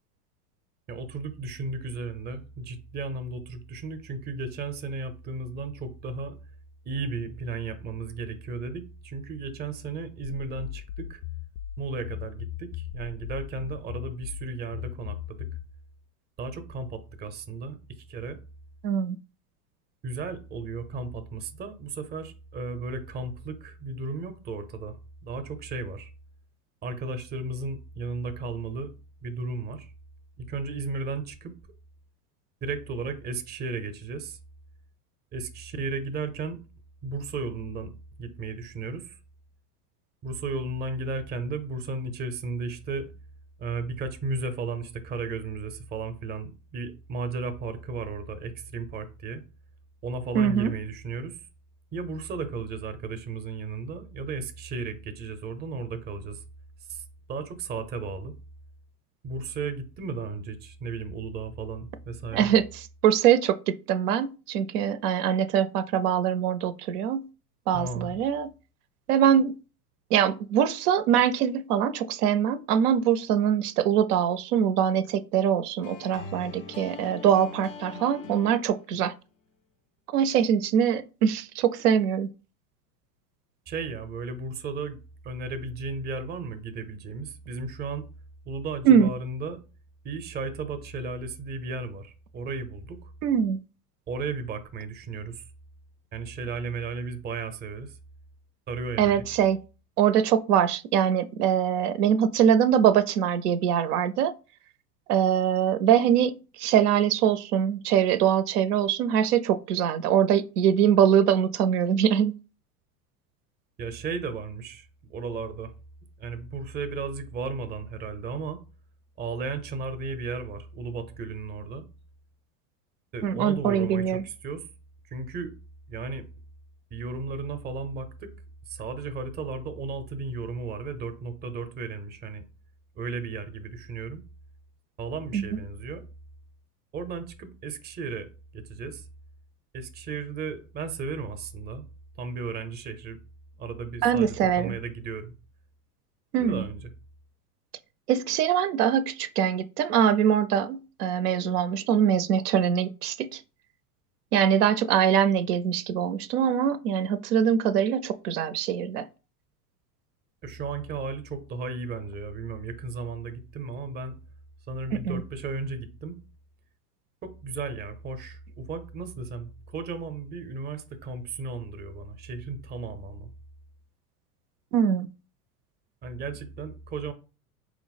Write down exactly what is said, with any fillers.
Ya oturduk düşündük üzerinde. Ciddi anlamda oturduk düşündük. Çünkü geçen sene yaptığımızdan çok daha iyi bir plan yapmamız gerekiyor dedik. Çünkü geçen sene İzmir'den çıktık. Muğla'ya kadar gittik. Yani giderken de arada bir sürü yerde konakladık. Daha çok kamp attık aslında iki kere. Hı. Güzel oluyor kamp atması da. Bu sefer e, böyle kamplık bir durum yoktu ortada. Daha çok şey var. Arkadaşlarımızın yanında kalmalı bir durum var. İlk önce İzmir'den çıkıp direkt olarak Eskişehir'e geçeceğiz. Eskişehir'e giderken Bursa yolundan gitmeyi düşünüyoruz. Bursa yolundan giderken de Bursa'nın içerisinde işte e, birkaç müze falan işte Karagöz Müzesi falan filan bir macera parkı var orada Extreme Park diye. Ona Hı falan hı. girmeyi düşünüyoruz. Ya Bursa'da kalacağız arkadaşımızın yanında ya da Eskişehir'e geçeceğiz oradan orada kalacağız. Daha çok saate bağlı. Bursa'ya gittin mi daha önce hiç? Ne bileyim Uludağ falan vesaire. Evet, Bursa'ya çok gittim ben. Çünkü e, anne tarafı akrabalarım orada oturuyor Aa, bazıları. Ve ben yani Bursa merkezi falan çok sevmem ama Bursa'nın işte Uludağ olsun, Uludağ'ın etekleri olsun, o taraflardaki e, doğal parklar falan onlar çok güzel. Ama şehrin içini çok sevmiyorum. şey ya böyle Bursa'da önerebileceğin bir yer var mı gidebileceğimiz? Bizim şu an Uludağ Hmm. civarında bir Şaytabat Şelalesi diye bir yer var. Orayı bulduk. Hmm. Oraya bir bakmayı düşünüyoruz. Yani şelale melale biz bayağı severiz. Sarıyor yani. Evet şey orada çok var. Yani e, benim hatırladığım da Babaçınar diye bir yer vardı. Ee, ve hani şelalesi olsun, çevre, doğal çevre olsun her şey çok güzeldi. Orada yediğim balığı da unutamıyorum yani. Ya şey de varmış oralarda. Yani Bursa'ya birazcık varmadan herhalde ama Ağlayan Çınar diye bir yer var. Ulubat Gölü'nün orada. Hı, İşte ona da or- orayı uğramayı çok bilmiyorum. istiyoruz. Çünkü yani bir yorumlarına falan baktık. Sadece haritalarda on altı bin yorumu var ve dört nokta dört verilmiş. Hani öyle bir yer gibi düşünüyorum. Sağlam bir Hı şeye hı. benziyor. Oradan çıkıp Eskişehir'e geçeceğiz. Eskişehir'de ben severim aslında. Tam bir öğrenci şehri. Arada bir Ben de sahile takılmaya severim. da gidiyorum. Değil mi daha Hı. önce? Eskişehir'e ben daha küçükken gittim. Abim orada e, mezun olmuştu. Onun mezuniyet törenine gitmiştik. Yani daha çok ailemle gezmiş gibi olmuştum ama yani hatırladığım kadarıyla çok güzel bir şehirde. E, Şu anki hali çok daha iyi bence ya. Bilmiyorum yakın zamanda gittim mi ama ben sanırım Hı bir hı. dört beş ay önce gittim. Çok güzel yani, hoş. Ufak nasıl desem kocaman bir üniversite kampüsünü andırıyor bana. Şehrin tamamı ama. Hı. Yani gerçekten kocaman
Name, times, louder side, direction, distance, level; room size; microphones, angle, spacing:
voice 1, 0.9-6.4 6.8-11.2 11.8-15.5 16.4-17.8 18.1-18.4 20.0-26.1 26.8-28.9 29.2-29.9 30.4-31.6 32.6-34.4 35.3-36.6 37.0-37.9 38.2-39.2 40.2-43.1 43.6-49.4 50.0-51.4 51.9-56.4 56.9-58.3 59.2-62.5 67.7-68.2 83.7-85.0 85.2-88.1 88.4-89.6 90.0-93.1 94.1-95.4 96.1-98.0 98.7-99.3 113.8-115.7 116.2-118.6 119.2-121.9 123.1-124.7 125.1-125.5 125.9-126.2 126.9-128.3 128.7-132.4 132.9-134.2 135.0-136.0 136.9-138.3 138.5-139.1 139.7-141.9 142.2-143.2 143.6-145.3 146.4-146.9 160.4-164.2 164.7-166.2 167.2-173.3 176.0-177.1, right 4 dB, 20° right, 0.6 m, -34 dB
sound 1, 10.2-15.7, left 10 dB, 90° left, 0.6 m, -37 dB
voice 2, 18.8-19.2 50.3-50.7 62.3-67.3 67.7-68.5 69.1-69.6 70.1-79.1 80.1-82.3 88.8-89.1 93.2-93.6 99.0-99.6 100.0-104.3 105.1-112.4 123.2-124.2 135.3-135.4 144.0-144.7 146.3-146.6 148.1-153.4 154.3-159.1 165.1-165.2 174.7-175.1, right 9 dB, 75° right, 0.5 m, -23 dB
sound 2, 75.8-79.0, left 4 dB, 30° left, 0.3 m, -42 dB
4.4 x 2.0 x 4.0 m
hypercardioid pair, 110°, 46 cm